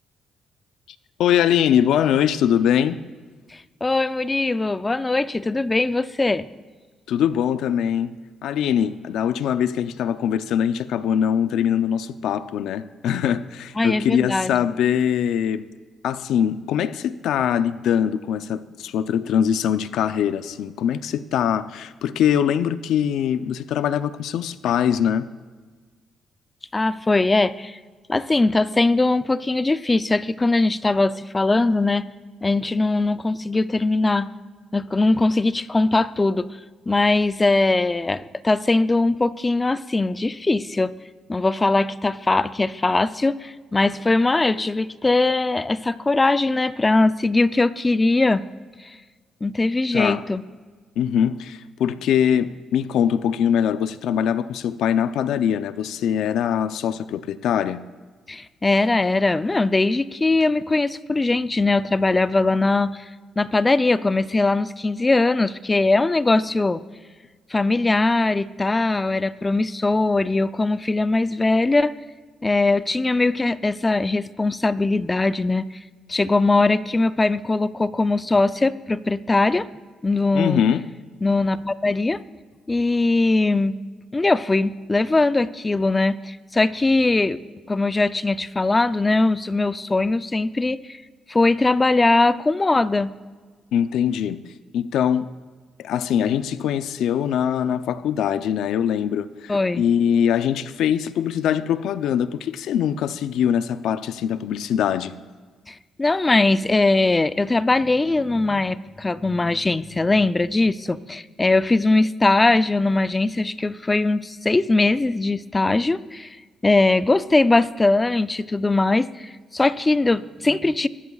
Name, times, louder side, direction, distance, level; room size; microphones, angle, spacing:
voice 1, 1.2-3.0 7.1-8.2 8.4-15.6 16.0-25.3 49.9-50.2 51.0-57.8 80.3-80.8 93.7-94.4 94.7-95.3 95.8-105.1, left 9 dB, 80° left, 0.5 m, -22 dB
voice 2, 3.5-6.5 13.8-14.5 26.7-27.8 28.1-32.1 32.4-34.3 34.7-36.5 36.9-40.9 41.3-48.4 48.8-48.9 49.4-50.4 58.3-63.0 63.4-66.8 67.5-71.9 72.4-75.7 76.1-79.7 80.0-80.6 81.2-82.2 82.7-83.8 84.1-87.4 87.7-91.0 91.3-93.1 99.5-99.8 105.7-116.4 116.6-120.9, left 2 dB, 20° left, 0.5 m, -20 dB
21.0 x 12.5 x 2.4 m
cardioid pair, 90°, 0 cm